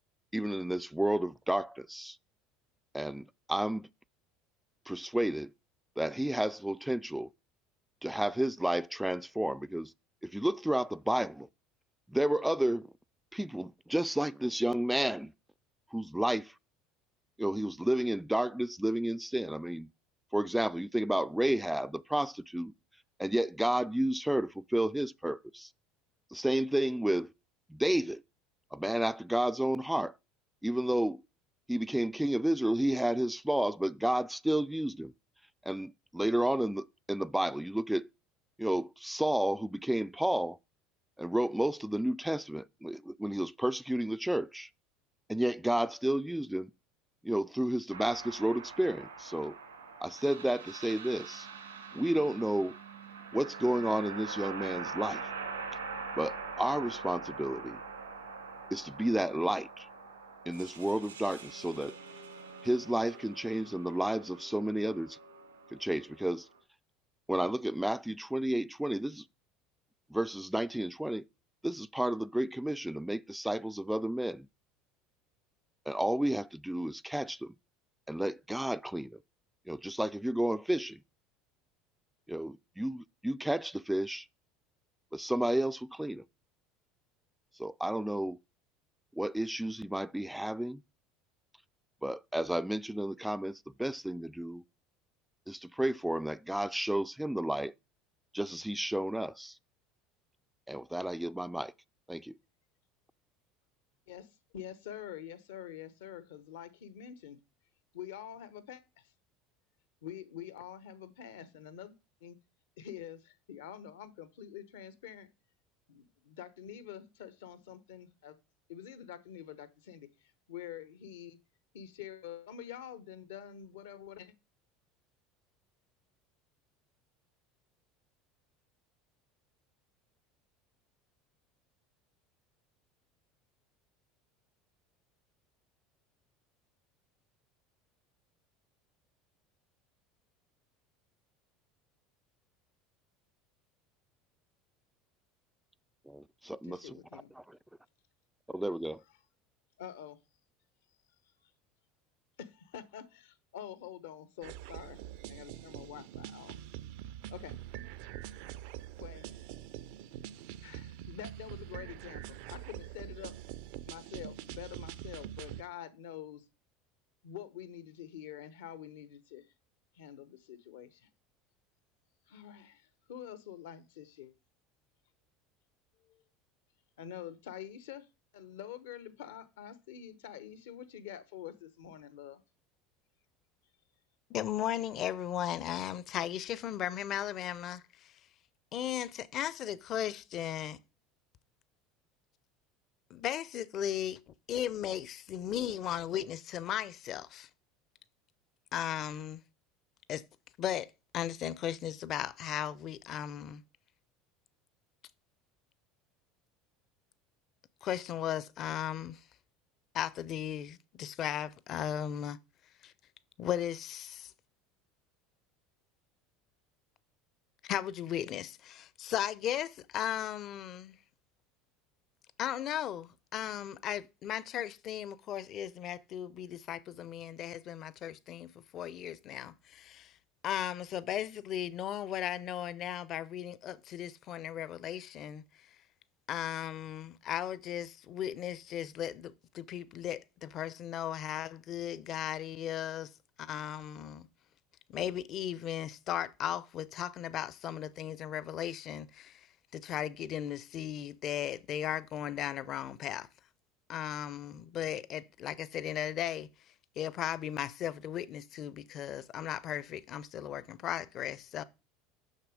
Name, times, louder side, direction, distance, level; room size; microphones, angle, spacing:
voice 1, 0.3-2.2 2.9-3.9 4.9-5.5 6.0-7.3 8.0-9.9 10.2-11.5 12.1-12.9 13.3-15.3 15.9-16.5 17.4-19.9 20.3-22.7 23.2-25.7 26.3-27.3 27.7-28.2 28.7-30.2 30.6-31.2 31.7-35.1 35.6-38.1 38.6-40.6 41.2-44.7 45.3-46.7 47.2-49.6 50.0-51.5 51.9-52.8 53.3-55.3 56.2-57.8 58.7-59.9 60.5-62.0 62.6-65.2 65.7-66.5 67.3-69.3 70.1-71.2 71.6-74.5 75.9-77.5 78.1-79.2 79.7-81.0 82.3-84.3 85.1-86.2 87.6-88.4 89.2-90.8 92.0-94.6 95.5-97.7 98.3-99.6 100.7-101.7 102.1-102.3 146.1-147.6 148.5-149.0, right 1 dB, 5° right, 0.3 m, -31 dB
sound 1, 47.9-66.6, right 5 dB, 85° right, 1.7 m, -44 dB
voice 2, 104.5-107.4 107.9-109.1 110.0-112.4 112.8-115.3 115.9-118.4 118.7-120.1 120.5-121.4 121.7-124.3 146.6-147.3 149.8-150.2 152.4-155.0 155.3-156.5 157.3-157.6 159.0-159.4 160.6-163.3 163.9-166.4 167.2-169.5 169.9-171.1 172.3-174.3 176.0-176.2 177.0-178.1 178.3-182.4, left 10 dB, 75° left, 1.0 m, -46 dB
sound 2, 154.4-165.6, right 12 dB, 65° right, 0.5 m, -44 dB
voice 3, 184.3-188.1 188.7-190.8 193.1-194.2 194.5-197.5 198.7-199.4 200.1-200.2 200.6-203.6 207.8-209.2 209.9-212.4 212.8-212.9 213.4-214.3 217.6-220.9 222.4-230.1 230.4-235.7 236.3-243.1 243.4-244.3 244.9-249.5 249.7-253.3 253.9-256.5 257.0-261.6, left 10 dB, 50° left, 0.6 m, -36 dB
6.6 x 6.2 x 4.9 m
hypercardioid pair, 75°, 0 cm